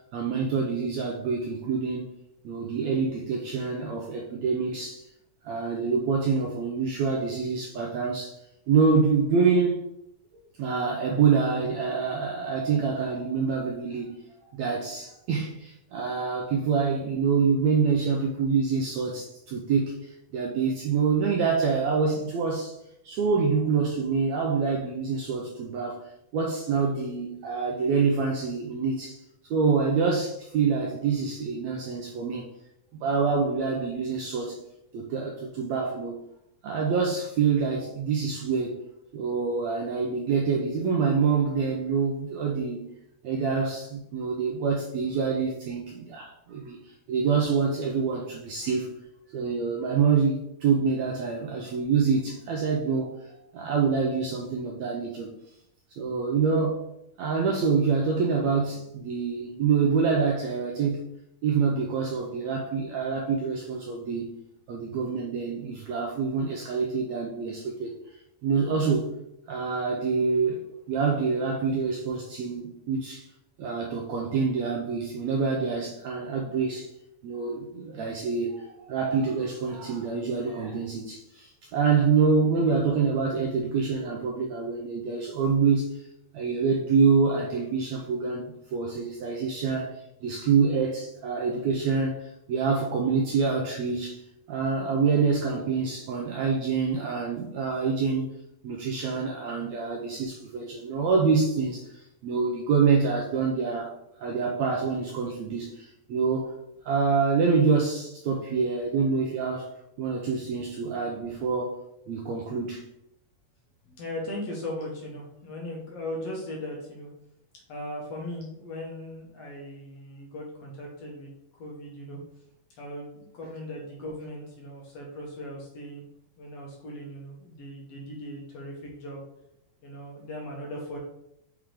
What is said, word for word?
and monitor disease outbreak, including you know, the early detection of epidemics, uh, the reporting of unusual disease patterns. You know, du- during uh, Ebola, I, uh, I think I can remember vividly that uh, people, are, you know, you made mention people using salt to take their bath. You know, during that time, I was it was so ridiculous to me. How will I be using salt to bath? What's now the uh, the relevancy in it? So I just feel that this is a nonsense for me. Why why would I be using salt to ta- to, to bath? You know, I just feel that this is weird. So and I neglected it. Even my mom then, you know, all the elders, you know, they what they usually think, ah, maybe they just want everyone to be safe. So uh, my mom told me that I, I should use it. I said no. How would I use something of that nature? So, you know, and also if you are talking about the, you know, Ebola that time, I think if not because of the rapid, uh, rapid response of the of the government, then it should have even escalated than we expected. You know, also uh, the we have the rapid response team which uh, to contain the outbreaks. Whenever there is an outbreaks, you know, there is a rapid response team that usually contains it. And you know, when we are talking about health education and public awareness, there is always a radio and television program for sensitization, the school health uh, education. We have community outreach, uh, awareness campaigns on hygiene and uh, hygiene, nutrition, and uh, disease prevention. You know, all these things, you know, the government has done their uh, their part when it comes to this. You know, uh, let me just stop here. I don't know if you have one or two things to add before we conclude. Yeah, thank you so much. You know, when you, I'll just say that, you know, uh, for me, when I got contacted with COVID, you know, I would comment that the government, you know, of Cyprus where I was staying when I was schooling, you know, they, they did a terrific job. You know, them and other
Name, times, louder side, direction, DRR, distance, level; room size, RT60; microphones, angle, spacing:
voice 1, 0.1-2.1 2.4-5.1 5.4-8.4 8.7-9.8 10.6-14.1 14.5-22.7 23.0-29.2 29.5-32.5 32.9-34.6 34.9-36.2 36.6-38.8 39.1-42.9 43.2-48.9 49.3-53.1 53.5-55.3 56.0-56.8 57.2-61.0 61.4-64.3 64.7-67.9 68.4-69.1 69.5-73.2 73.6-76.9 77.2-86.1 86.3-94.2 94.5-98.2 98.6-106.5 106.8-109.7 110.0-111.7 112.1-112.9 123.4-123.5, right 5 dB, 75° right, 0 dB, 1.6 m, -26 dB
voice 2, 113.8-117.1 117.7-122.2 122.8-126.1 126.4-129.2 129.8-131.0, left 1 dB, 60° left, -3 dB, 2.1 m, -38 dB
6.0 x 3.6 x 4.9 m, 0.80 s
omnidirectional pair, 3.9 m